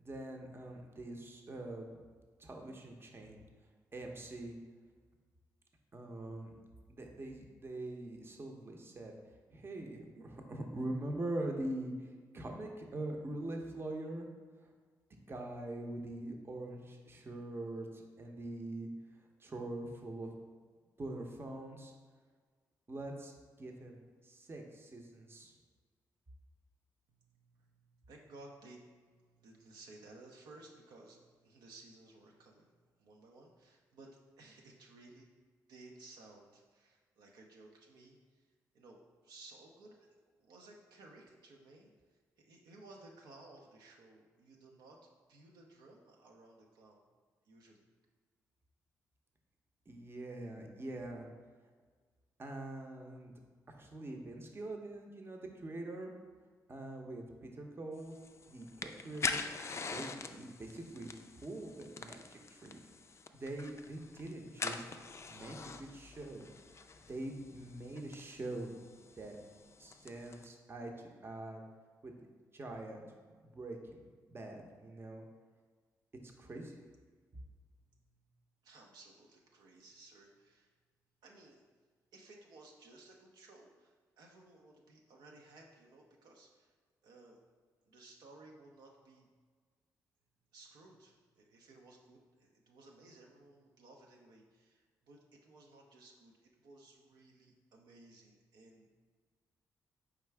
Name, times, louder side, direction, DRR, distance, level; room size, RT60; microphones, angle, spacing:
voice 1, 0.0-1.9 2.4-3.4 3.9-4.6 5.9-6.5 6.9-9.1 9.5-14.3 15.3-18.9 19.4-20.3 21.0-21.9 22.9-25.5 49.9-51.3 52.4-53.3 53.8-56.1 56.7-58.1 58.5-59.4 59.9-61.1 61.4-62.8 63.3-64.8 65.3-66.5 67.1-68.7 69.2-69.4 69.8-71.6 72.0-72.1 72.5-73.1 73.5-75.3 76.4-76.8, right 1 dB, 35° right, 2 dB, 0.7 m, -43 dB
voice 2, 27.1-32.7 33.0-34.1 34.4-35.3 35.7-38.5 38.7-41.9 42.4-45.0 45.3-47.0 47.5-47.9 77.8-78.2 78.6-80.7 81.2-81.6 82.1-86.7 87.0-87.4 87.9-89.3 90.5-98.9, right 2 dB, 75° right, 0 dB, 0.6 m, -58 dB
sound 1, 58.0-70.5, left 4 dB, 40° left, 0.3 m, -44 dB
4.5 x 3.5 x 3.3 m, 1.5 s
supercardioid pair, 55°, 7 cm